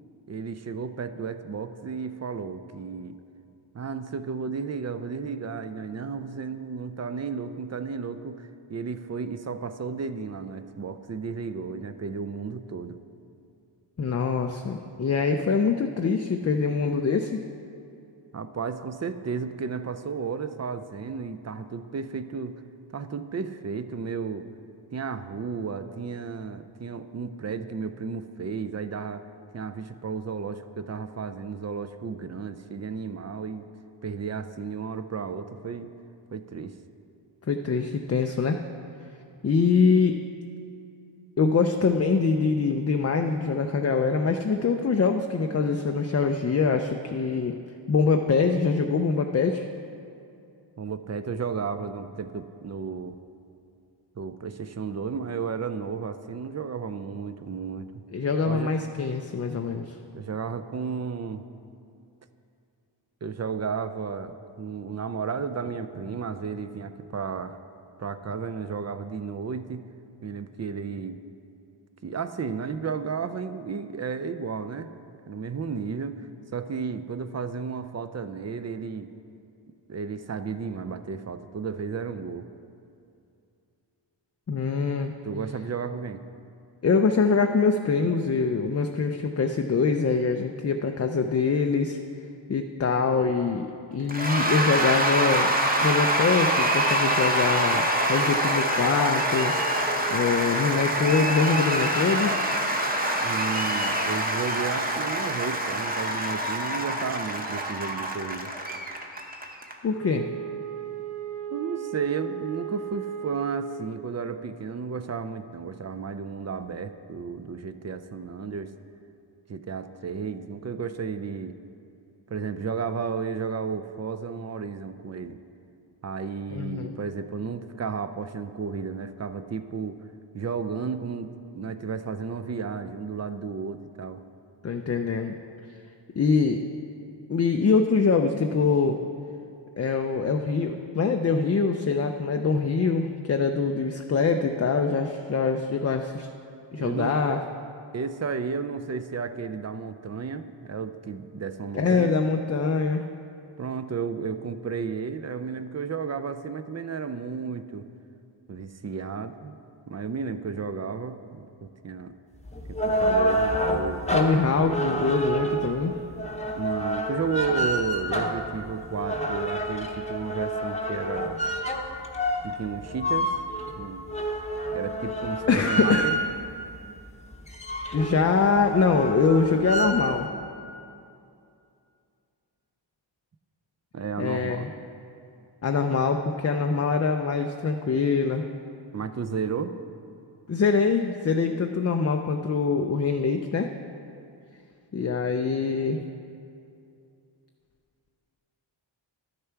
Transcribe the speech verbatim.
Ele chegou perto do Xbox e falou que, ah, não sei o que, eu vou desligar, eu vou desligar. E nós, não, você não tá nem louco, não tá nem louco. E ele foi e só passou o dedinho lá no Xbox e desligou, né? Perdeu o mundo todo. Nossa, e aí foi muito triste perder um mundo desse. Rapaz, com certeza, porque nós passou horas fazendo e tava tudo perfeito, tava tudo perfeito, meu, tinha a rua, tinha, tinha um prédio que meu primo fez, aí dava, tinha a vista para o zoológico que eu tava fazendo, um zoológico grande, cheio de animal e perder assim de uma hora para outra foi, foi triste. Foi triste e tenso, né? E eu gosto também de, de, de, de mais de jogar com a galera, mas também tem outros jogos que me causam essa nostalgia. Acho que Bomba Pet, já jogou Bomba Pet? Bomba Pet eu jogava no tempo do, no, do PlayStation dois, mas eu era novo assim, não jogava muito, muito. E jogava mas, mais quem, assim, mais ou menos? Eu jogava com. Eu jogava com o namorado da minha prima, às vezes ele vinha aqui pra, pra casa e nós jogava de noite. Me lembro que ele. Que, assim, nós jogava e, e é igual, né? No mesmo nível. Só que quando eu fazia uma falta nele, ele, ele sabia demais bater falta. Toda vez era um gol. Hum. Tu gostava de jogar com quem? Eu gostava de jogar com meus primos. E meus primos tinham P S dois, aí a gente ia pra casa deles e tal. E, e eu jogava Bomba Pet, gostava de jogar Resident quatro. Midnight Club, lembra do Midnight Club? Hum, eu joguei acho que uma vez, tá? Mas o meu time não gostava muito desse jogo de corrida. Por quê? Eu não sei, eu nunca fui fã assim, quando eu era pequeno eu não gostava muito não, eu gostava mais do mundo aberto, do, do G T A San Andreas, G T A três, nunca gostei de, por exemplo, jogava, eu ia jogar o Forza Horizon com ele. Aí, uhum. Por exemplo, eu não ficava apostando corrida, né? Ficava tipo jogando como nós estivéssemos fazendo uma viagem, um do lado do outro e tal. Tô entendendo. E, e, e outros jogos, tipo é o, é o Rio, não é? Del Rio, sei lá, como é Dom Rio, que era do, do bicicleta e tal, já, já chegou a jogar. Esse aí eu não sei se é aquele da montanha, é o que desce uma montanha. É, da montanha. Pronto, eu, eu comprei ele, eu me lembro que eu jogava assim, mas também não era muito viciado. Mas eu me lembro que eu jogava, eu tinha... Tony Hawk, jogou também? Não, eu jogou Resident Evil quatro, aquele que tinha uma versão que era... que tinha uns cheaters, que era tipo um Super Já... não, eu joguei a normal. É, a normal. É, a normal, porque a normal era mais tranquila. Mas tu zerou? Zerei, zerei tanto o normal quanto o remake, né? E aí...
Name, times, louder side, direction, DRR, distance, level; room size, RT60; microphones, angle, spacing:
voice 1, 0.3-3.2 3.7-13.0 18.3-22.6 22.9-24.5 24.9-29.2 29.5-33.7 34.0-35.9 36.3-36.8 50.8-53.2 54.2-57.9 58.5-58.7 60.1-61.4 63.2-67.6 68.0-69.8 70.2-71.2 72.0-74.9 75.3-79.1 79.9-82.4 85.2-86.2 103.2-108.5 111.5-118.7 119.5-121.6 122.3-125.4 126.0-130.0 130.3-134.2 146.8-147.4 147.9-152.1 153.6-157.8 158.5-159.6 159.9-162.1 162.7-164.0 164.6-165.1 166.6-171.4 172.4-173.3 173.8-174.1 174.7-176.2 183.9-184.9 188.9-189.7, right 5 dB, 35° right, 11 dB, 0.4 m, -33 dB
voice 2, 14.0-17.4 37.5-38.6 39.4-40.2 41.4-47.6 47.9-49.7 58.1-59.9 84.5-85.1 86.8-92.0 92.5-95.5 95.8-102.4 109.8-110.3 126.5-126.9 134.6-135.3 136.2-136.6 137.3-139.0 139.8-146.3 146.7-147.4 151.7-153.0 164.1-165.9 175.5-176.1 177.9-180.3 184.2-184.7 185.6-188.4 190.5-193.7 194.9-196.0, left 5 dB, 35° left, 5 dB, 0.4 m, -24 dB
Cheering / Applause / Crowd, 94.1-109.7, right 1 dB, 20° right, 0.9 m, -25 dB
Wind instrument woodwind instrument, 109.9-114.2, right 9 dB, 80° right, 1.0 m, -35 dB
sound 1, 162.4-176.5 177.0-177.1 177.3-180.2, right 1 dB, 15° left, 0.8 m, -28 dB
12.0 x 6.7 x 4.5 m, 2.5 s
wide cardioid pair, 75°, 47 cm